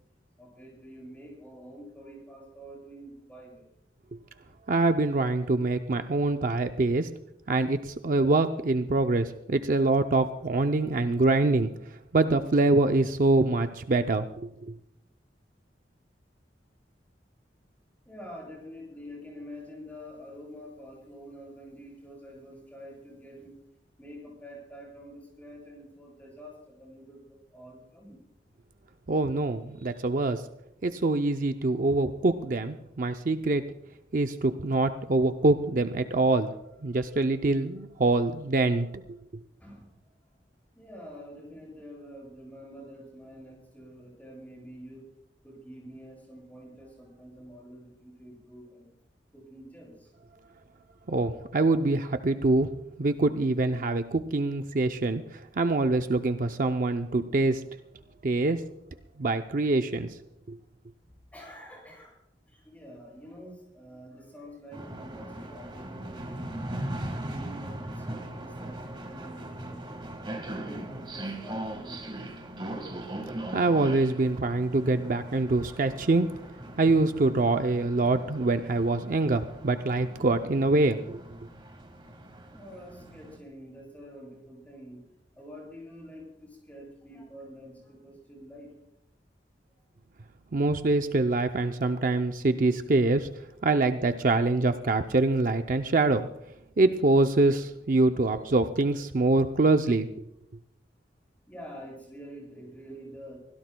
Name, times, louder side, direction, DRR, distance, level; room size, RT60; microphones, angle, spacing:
voice 1, 0.4-3.6 18.1-23.6 24.0-28.2 29.7-30.0 39.6-40.0 40.8-45.1 45.4-48.9 49.3-50.1 61.3-62.2 62.5-70.0 70.4-72.2 76.7-76.8 80.2-80.3 82.5-85.0 85.3-88.7 101.5-103.4, equal, 10° left, -3 dB, 7.4 m, -47 dB
voice 2, 4.7-7.1 7.5-11.7 12.1-14.7 29.1-30.5 30.8-33.7 34.1-36.5 36.8-39.2 51.1-52.7 53.0-57.6 58.2-58.6 59.2-60.1 60.5-60.6 73.5-76.3 76.8-81.2 90.5-93.3 93.6-96.3 96.8-100.1, right 2 dB, 50° right, 7 dB, 0.6 m, -25 dB
sound 1, 64.7-83.4, right 1 dB, 30° right, 1.6 m, -39 dB
24.5 x 16.5 x 2.3 m, 0.81 s
head